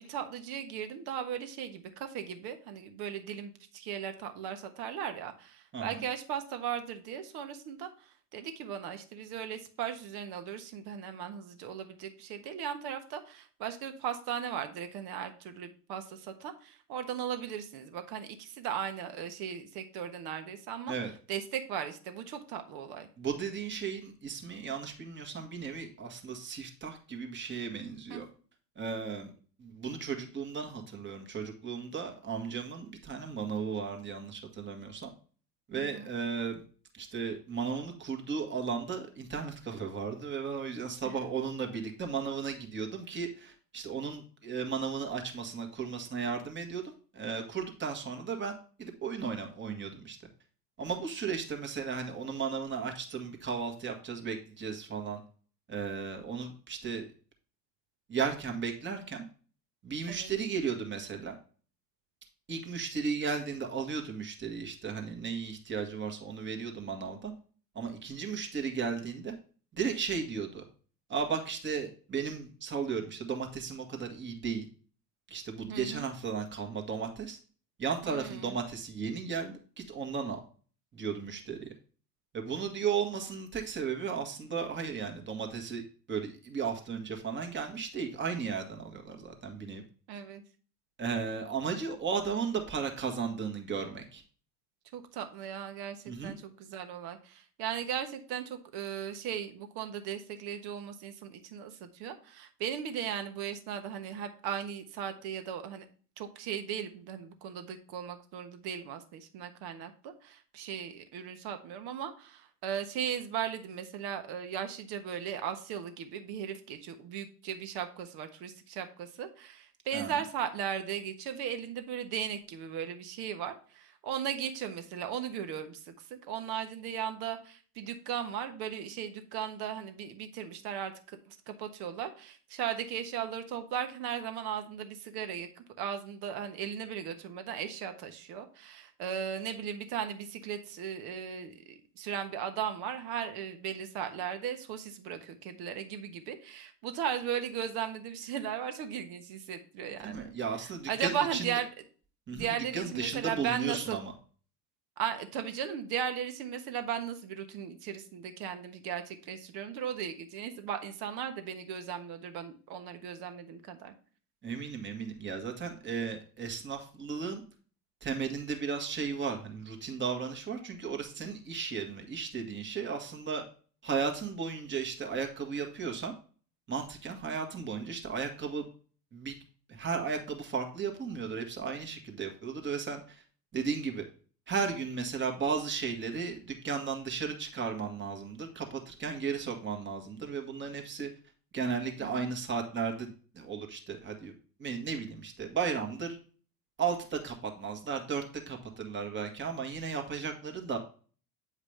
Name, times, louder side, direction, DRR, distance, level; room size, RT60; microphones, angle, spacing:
voice 1, 0.0-20.9 21.3-23.1 28.1-28.2 35.8-36.1 41.0-41.2 60.1-60.3 75.6-76.1 78.0-78.6 90.1-90.4 94.9-105.8 106.2-151.7 152.3-154.0 155.0-163.9 192.0-192.3, right 9 dB, 50° right, 7 dB, 1.3 m, -37 dB
voice 2, 23.2-28.2 28.7-29.3 29.6-35.1 35.7-36.6 36.9-48.5 48.8-50.2 50.8-55.2 55.7-57.1 58.1-59.2 59.8-61.4 62.5-67.3 67.7-69.3 69.7-70.6 71.1-74.7 75.3-77.4 77.8-80.4 80.9-81.7 82.3-89.8 91.0-94.2 96.1-96.3 119.9-120.2 150.0-151.5 152.3-154.1 164.4-167.4 168.0-173.4 173.8-176.1 176.7-178.6 179.1-179.3 179.7-183.2 183.5-184.0 184.5-191.1 191.5-194.3 194.6-196.2 196.8-200.8, right 6 dB, 20° right, 3 dB, 1.6 m, -35 dB
8.4 x 4.9 x 3.3 m, 0.40 s
hypercardioid pair, 85°, 49 cm